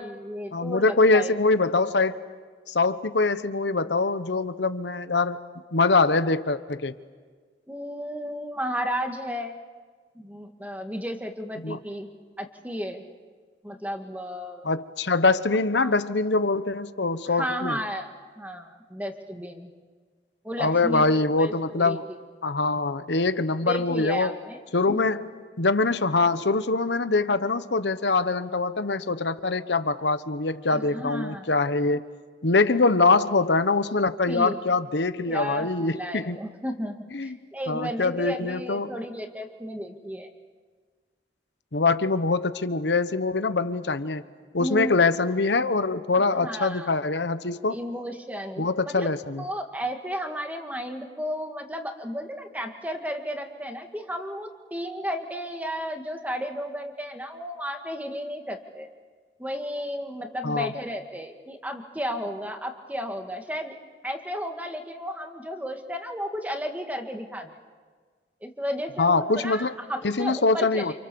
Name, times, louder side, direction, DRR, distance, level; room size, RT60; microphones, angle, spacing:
voice 1, 0.0-1.4 7.7-9.6 10.2-12.1 12.4-13.0 13.6-14.7 15.7-16.0 17.3-18.1 18.4-19.7 20.4-22.0 23.7-24.6 24.9-25.0 30.7-31.5 34.3-34.6 35.3-40.3 44.6-44.9 46.1-46.9 47.7-48.6 49.0-49.1 49.4-58.9 59.4-63.7 64.0-67.6 68.4-70.9, equal, 10° right, 4 dB, 2.0 m, -33 dB
voice 2, 0.5-2.2 2.7-5.4 5.7-6.9 11.6-11.8 14.6-17.8 20.6-22.1 22.4-24.4 24.7-25.3 25.6-32.0 32.4-36.4 37.1-37.4 37.7-38.9 41.7-44.2 44.5-47.8 48.6-49.4 60.4-60.7 69.0-69.7 70.0-70.9, left 3 dB, 80° left, 12 dB, 1.1 m, -23 dB
29.5 x 28.0 x 7.0 m, 1.5 s
head